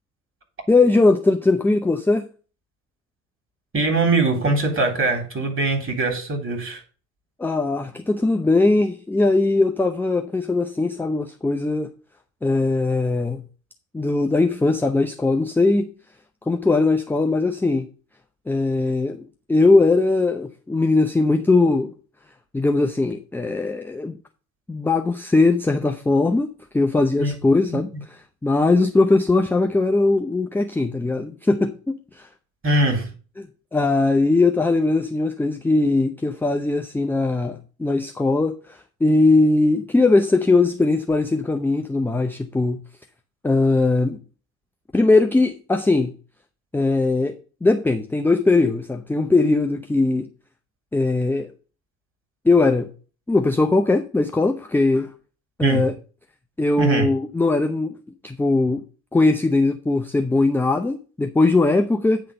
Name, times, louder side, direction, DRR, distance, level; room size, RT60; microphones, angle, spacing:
voice 1, 0.7-2.3 7.4-11.9 12.4-13.4 13.9-15.9 16.5-17.9 18.5-19.2 19.5-21.9 22.5-24.2 24.7-26.5 26.7-27.9 28.4-32.3 33.4-33.5 33.7-38.5 39.0-42.8 43.4-44.2 44.9-46.1 46.7-47.3 47.6-50.3 50.9-51.5 52.4-52.9 53.3-55.1 55.6-55.9 56.6-58.0 58.2-58.8 59.1-62.2, left 3 dB, 5° left, 4 dB, 0.6 m, -20 dB
voice 2, 3.7-6.8 27.2-27.3 27.7-27.8 32.6-33.1 55.6-55.9 56.8-57.1, right 2 dB, 25° right, 4 dB, 3.5 m, -21 dB
9.1 x 3.8 x 6.6 m, 0.37 s
figure-of-eight pair, 65°, 45 cm